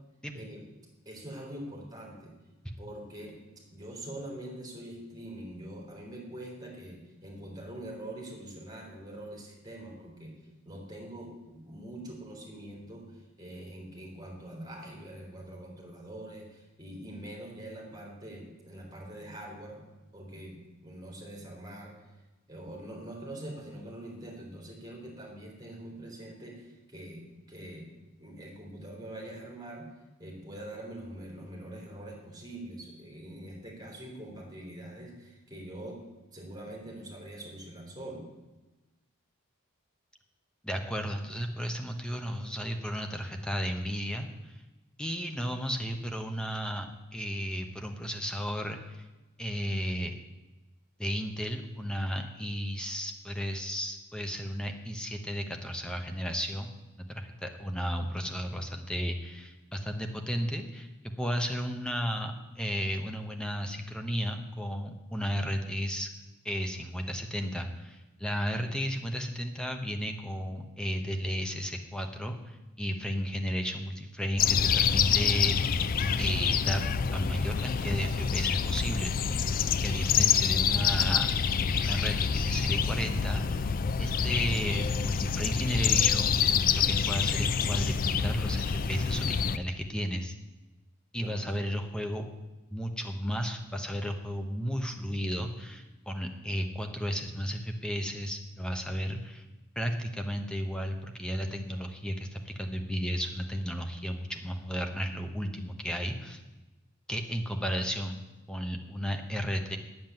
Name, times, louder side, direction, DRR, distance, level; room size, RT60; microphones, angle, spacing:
voice 1, 1.1-2.3 2.8-3.4 3.7-10.3 10.6-19.8 20.1-22.2 22.5-27.9 28.2-29.9 30.2-36.0 36.3-38.3 91.2-91.3 91.9-92.3, right 1 dB, 20° right, -2 dB, 3.5 m, -44 dB
voice 2, 40.6-44.6 45.0-46.9 47.1-49.0 49.4-50.1 51.0-56.7 57.1-66.1 66.4-75.5 76.2-76.8 77.1-79.2 79.8-81.3 81.8-83.5 84.0-86.4 86.8-90.4 91.1-92.2 92.7-99.4 99.7-106.4 107.1-108.2 108.5-109.8, equal, 5° left, 5 dB, 1.0 m, -33 dB
sound 1, 74.4-89.6, left 6 dB, 40° left, 0.4 m, -27 dB
9.1 x 7.8 x 9.0 m, 1.1 s
head